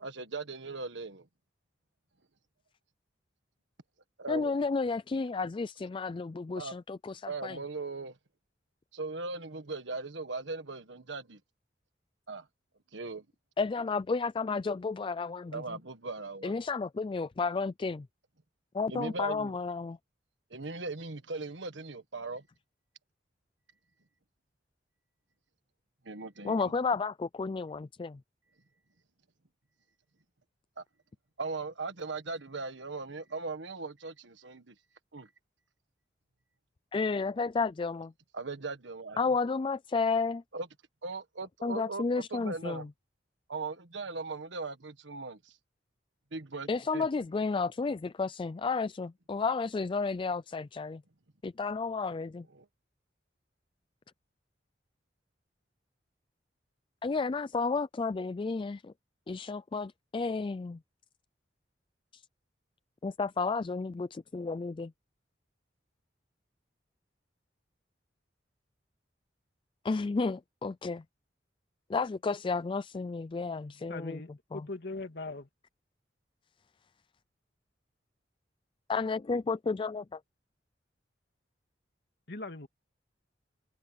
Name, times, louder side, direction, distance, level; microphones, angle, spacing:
voice 1, 0.0-1.3 4.2-4.5 6.5-6.7 7.3-8.2 8.9-11.4 12.3-12.5 12.9-13.2 15.5-16.5 18.9-19.6 20.5-22.4 26.0-26.7 30.8-30.9 31.4-34.7 35.1-35.3 38.3-39.2 40.5-40.7 41.0-42.9 43.5-45.6 46.3-47.1 52.5-52.7, right 3 dB, 80° right, 1.5 m, -39 dB
voice 2, 4.3-7.6 13.6-15.6 16.4-18.1 18.7-20.0 26.4-28.2 36.9-38.1 39.2-40.4 41.6-42.9 46.7-51.0 51.4-52.5 57.0-58.9 59.3-60.8 62.1-62.2 63.0-64.9 69.8-71.0 71.9-74.3 74.5-74.7 78.9-80.2, left 4 dB, 25° left, 0.3 m, -32 dB
voice 3, 73.6-75.5 82.3-82.7, left 2 dB, 60° left, 2.5 m, -41 dB
head